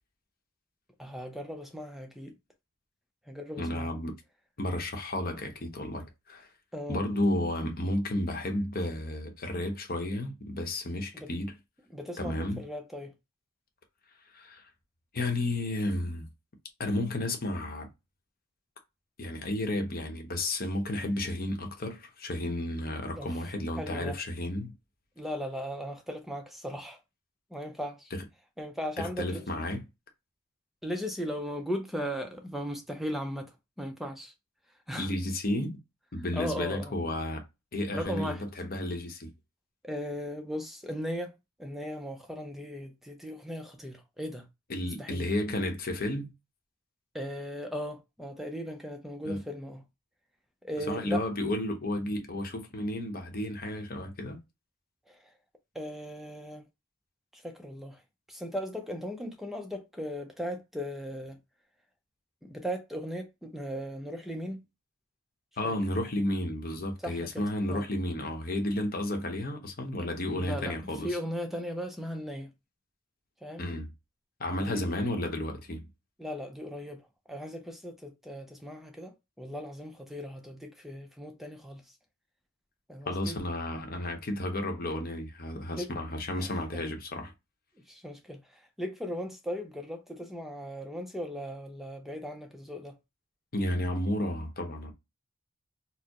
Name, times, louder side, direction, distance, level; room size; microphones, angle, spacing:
voice 1, 1.0-2.3 3.3-3.9 6.7-7.0 11.1-11.3 11.9-13.1 23.2-23.3 23.8-24.2 25.2-27.0 27.5-28.1 28.6-29.6 30.8-34.3 34.9-35.1 36.3-36.9 37.9-38.4 39.8-41.3 41.6-44.5 45.0-45.3 47.1-49.8 50.6-51.2 55.1-55.3 55.7-56.6 57.3-58.0 58.3-61.4 62.4-64.6 65.6-65.8 67.0-67.8 70.3-70.8 71.0-72.5 73.4-73.7 74.7-75.1 76.2-81.8 82.9-83.4 84.9-85.0 85.7-85.9 86.4-86.5 87.9-93.0, equal, ahead, 0.4 m, -37 dB
voice 2, 3.6-4.2 4.6-6.5 6.9-11.5 12.2-12.6 14.3-14.7 15.1-16.3 16.8-17.9 19.2-24.7 28.1-28.2 29.0-29.8 35.0-35.8 36.1-37.4 37.7-39.3 44.7-46.3 49.3-49.4 50.9-54.4 65.6-71.2 73.6-73.9 74.4-75.9 83.1-87.3 93.5-94.9, left 1 dB, 45° left, 0.8 m, -32 dB
4.3 x 2.0 x 2.9 m
head